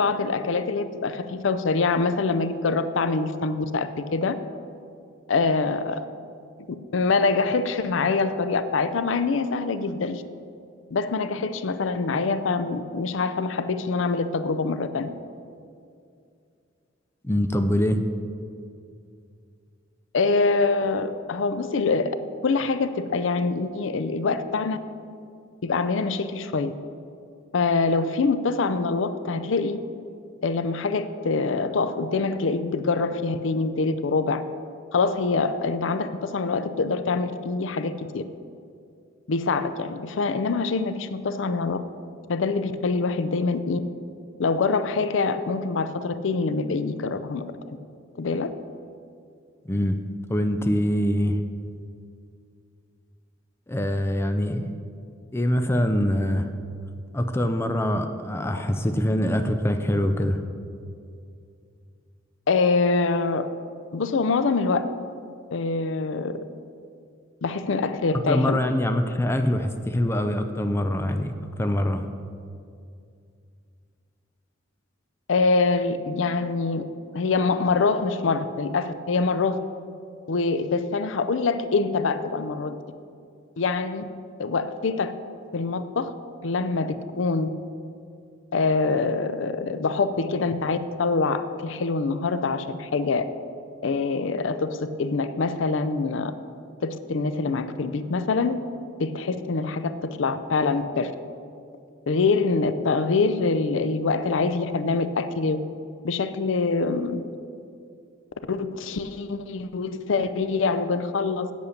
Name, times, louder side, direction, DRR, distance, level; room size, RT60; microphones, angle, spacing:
voice 1, 0.0-4.4 5.3-6.0 6.9-10.2 10.9-15.1 20.1-22.1 22.4-24.8 25.6-26.7 27.5-29.8 30.4-34.4 34.9-38.2 39.3-41.8 42.3-43.8 44.4-47.8 48.2-48.5 62.5-63.5 63.9-64.9 65.5-66.4 67.4-68.6 75.3-76.8 77.1-79.6 80.3-82.8 83.6-84.0 84.4-85.1 85.5-86.1 86.4-87.5 88.5-93.3 93.8-96.3 96.8-98.6 99.0-101.1 102.1-105.6 106.0-107.3 108.5-111.5, left 4 dB, 70° left, 11 dB, 0.5 m, -25 dB
voice 2, 17.2-18.0 49.7-50.0 50.3-51.4 53.7-54.7 55.3-56.5 57.1-60.4 68.3-71.3 71.6-72.1, left 1 dB, 15° left, 7 dB, 0.5 m, -24 dB
8.4 x 8.3 x 6.5 m, 2.4 s
head